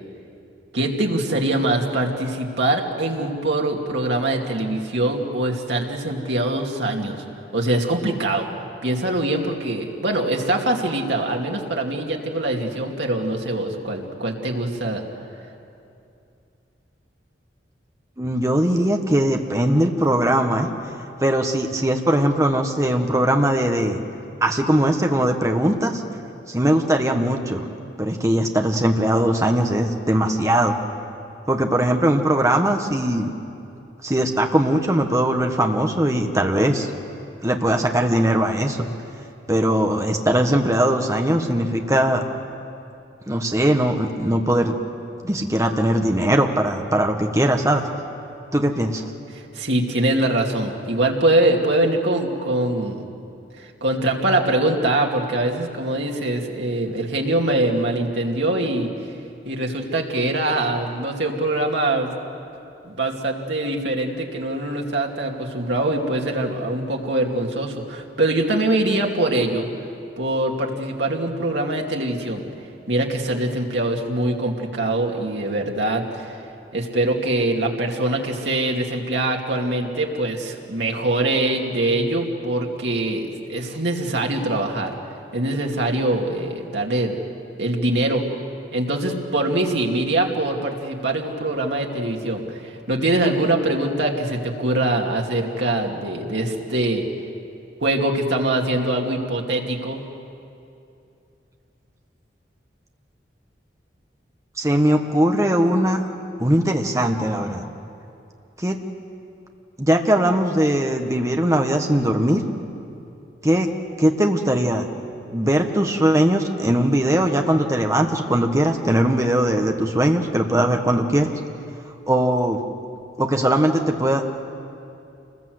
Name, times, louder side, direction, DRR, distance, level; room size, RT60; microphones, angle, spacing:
voice 1, 0.7-7.2 7.5-8.5 8.8-15.0 49.3-53.0 53.6-58.9 59.4-62.1 62.8-69.7 70.2-72.5 72.9-76.3 76.7-85.0 85.3-87.2 87.6-88.2 88.7-97.1 97.8-100.0, right 1 dB, 80° right, 0 dB, 2.6 m, -23 dB
voice 2, 18.2-20.7 21.2-24.0 24.4-26.0 26.5-27.7 28.0-30.7 31.5-33.3 34.0-36.9 37.4-38.9 39.5-42.2 43.3-44.7 45.2-47.9 48.5-49.0 104.6-106.0 106.4-107.7 108.6-108.8 109.8-112.4 113.4-113.7 114.0-114.8 115.3-121.3 122.1-122.6 123.2-124.3, right 1 dB, 15° right, 3 dB, 1.4 m, -20 dB
28.0 x 20.5 x 8.0 m, 2.6 s
head